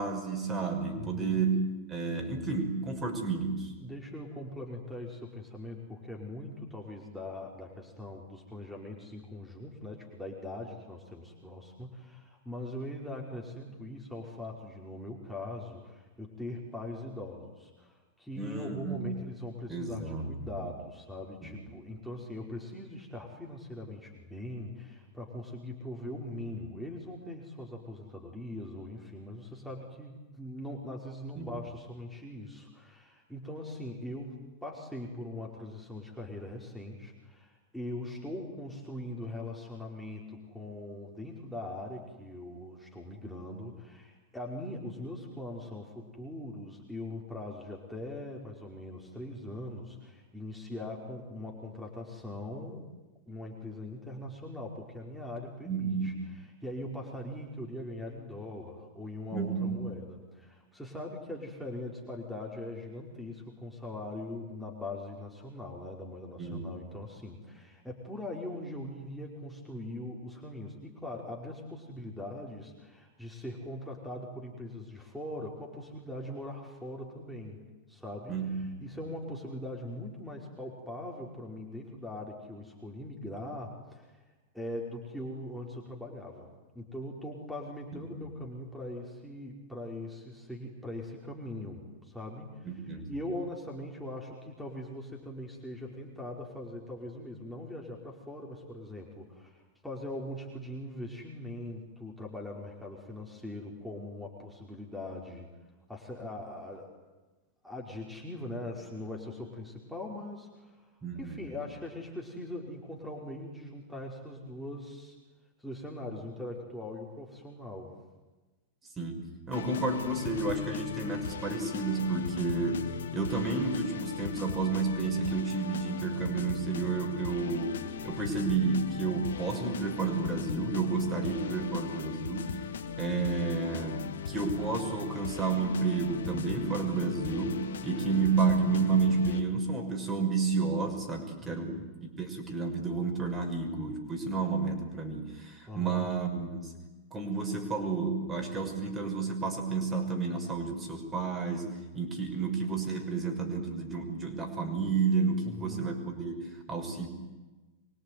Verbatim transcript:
sabe? Poder, é, enfim, confortos mínimos. Deixa eu complementar esse seu pensamento, porque é muito, talvez, da, da questão dos planejamentos em conjunto, né? Tipo, da idade que nós temos próxima, mas eu ainda acrescento isso ao fato de, no meu caso, eu ter pais idosos, que em algum momento eles vão precisar de cuidados, sabe? Tipo, então assim, eu preciso estar financeiramente bem para conseguir prover o mínimo. Eles vão ter suas aposentadorias, ou enfim, mas você sabe que não, às vezes não basta somente isso. Então assim, eu passei por uma transição de carreira recente, eu estou construindo relacionamento com dentro da área que eu estou migrando. A minha, os meus planos são futuros, eu no prazo de até mais ou menos três anos, iniciar com uma contratação em uma empresa internacional, porque a minha área permite. E aí eu passaria, em teoria, a ganhar em dólar ou em uma outra moeda. Você sabe que a diferença, a disparidade é gigantesca com o salário na base nacional, né, da moeda nacional. Então, assim, é por aí onde eu iria construir os caminhos. E, claro, abrir as possibilidades de ser contratado por empresas de fora, com a possibilidade de morar fora também, sabe? Isso é uma possibilidade muito mais palpável para mim dentro da área que eu escolhi migrar é, do que eu, antes eu trabalhava. Então eu estou pavimentando o meu caminho para esse, para esse, para esse caminho, sabe? E eu honestamente eu acho que talvez você também esteja tentado a fazer talvez o mesmo, não viajar para fora, mas por exemplo fazer algum tipo de investimento, trabalhar no mercado financeiro como uma possibilidade adjetiva, né? Assim, não vai ser o seu principal, mas enfim, acho que a gente precisa encontrar um meio de juntar essas duas, esses dois cenários, o intelectual e o profissional. Sim, eu concordo com você, eu acho que a gente tem metas parecidas, porque eu também nos últimos tempos, após uma experiência que eu tive de intercâmbio no exterior, eu Eu percebi que eu posso viver fora do Brasil, eu gostaria de viver fora do Brasil, é, que eu posso alcançar um emprego também fora do Brasil e que me pague minimamente bem. Eu não sou uma pessoa ambiciosa, sabe, que quero e penso que na vida eu vou me tornar rico, tipo, isso não é uma meta para mim. Mas, como você falou, eu acho que aos trinta anos você passa a pensar também na saúde dos seus pais, em que, no que você representa dentro de, de, da família, no que você vai poder auxiliar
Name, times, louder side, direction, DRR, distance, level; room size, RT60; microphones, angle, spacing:
voice 1, 0.0-3.7 18.4-19.0 19.7-20.5 21.4-21.5 31.4-31.5 55.6-56.1 59.3-59.8 66.4-66.7 78.3-78.8 92.6-93.1 111.0-111.4 119.0-119.2 119.5-132.6 133.0-134.0 134.3-146.7 147.1-157.1, right 4 dB, 20° right, 3 dB, 6.3 m, -31 dB
voice 2, 0.9-1.4 3.8-34.4 34.6-52.9 53.3-77.6 77.9-84.2 84.5-105.5 105.9-106.9 107.6-115.2 115.6-117.9 141.4-141.9 145.6-146.0 155.4-155.9, left 1 dB, ahead, -2 dB, 5.2 m, -41 dB
sound 1, 119.5-139.4, left 8 dB, 65° left, 1.7 m, -38 dB
25.5 x 24.0 x 9.7 m, 1.2 s
figure-of-eight pair, 90°, 0 cm